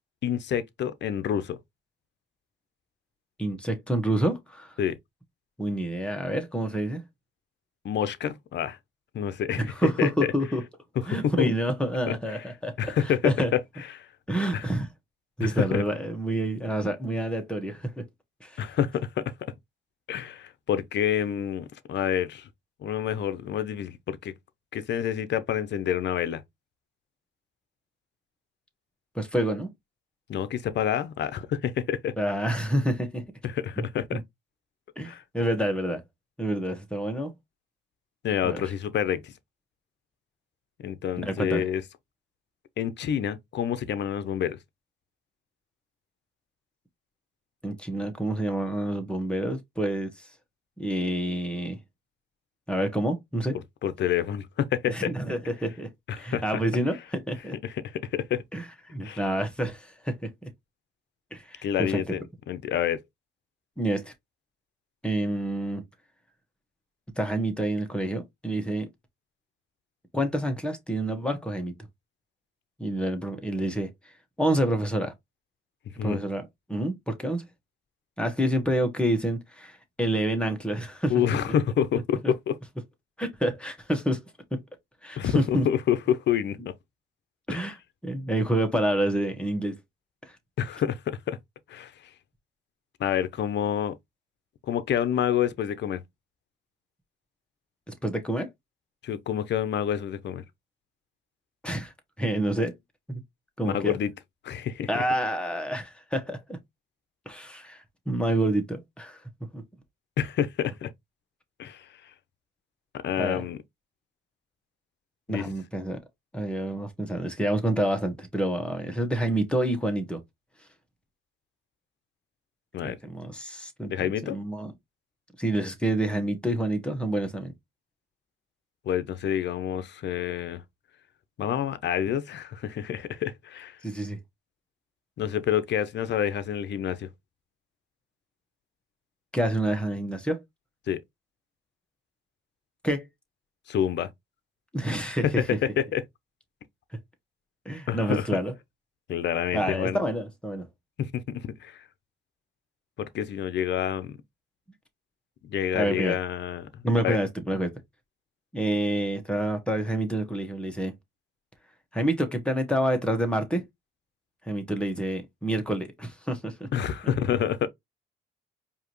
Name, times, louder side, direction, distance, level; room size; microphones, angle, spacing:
voice 1, 0.2-1.6 4.8-5.0 7.8-8.8 9.1-10.3 11.1-11.5 12.1-12.4 12.8-13.6 13.9-14.1 14.5-14.6 15.4-15.8 18.6-19.3 20.1-22.5 22.8-24.3 24.7-26.4 30.3-32.1 33.4-34.2 35.0-35.2 38.2-39.3 40.8-41.8 42.8-44.6 53.8-55.1 56.2-56.6 57.6-58.4 59.0-59.2 61.6-63.0 76.0-76.2 81.1-82.6 85.2-86.7 87.5-87.6 90.6-91.4 91.7-91.9 93.0-94.0 94.7-96.0 99.0-100.4 103.6-104.1 104.4-105.0 110.2-110.9 111.6-111.9 112.9-113.6 115.3-115.5 122.7-123.0 123.9-124.4 128.9-130.6 131.4-133.8 135.2-137.1 140.9-141.0 143.7-144.1 145.2-145.3 145.6-146.0 147.9-148.3 149.1-150.0 151.0-151.8 153.0-154.1 155.4-157.2 166.7-167.7, left 9 dB, 60° left, 0.7 m, -28 dB
voice 2, 3.4-4.7 5.6-7.0 9.6-10.6 11.0-13.0 13.2-13.5 14.3-14.9 15.4-18.1 18.4-18.6 29.1-29.7 32.2-33.2 33.8-33.9 34.1-34.2 35.0-36.0 36.4-37.3 38.4-38.6 41.2-41.6 47.6-50.1 50.8-51.8 52.7-53.6 54.9-55.9 56.2-57.5 58.5-60.5 61.3-62.1 63.8-64.1 65.0-65.8 67.2-68.9 70.1-71.7 72.8-73.9 74.4-75.1 76.0-77.4 78.2-81.1 82.2-82.3 83.2-84.2 84.5-84.6 85.0-85.7 87.5-89.8 90.2-90.3 97.9-98.5 101.6-102.7 103.1-103.2 103.6-104.0 104.9-106.6 107.2-109.2 109.5-109.6 113.2-113.5 115.3-116.0 116.3-120.2 122.8-124.7 125.4-127.5 133.8-134.2 139.3-140.4 142.8-143.1 144.7-145.4 147.6-148.5 149.5-150.7 155.7-156.2 156.8-157.7 158.5-160.9 161.9-163.6 164.5-166.7, right 1 dB, 5° left, 1.4 m, -28 dB
4.7 x 2.8 x 3.1 m
cardioid pair, 90°, 20 cm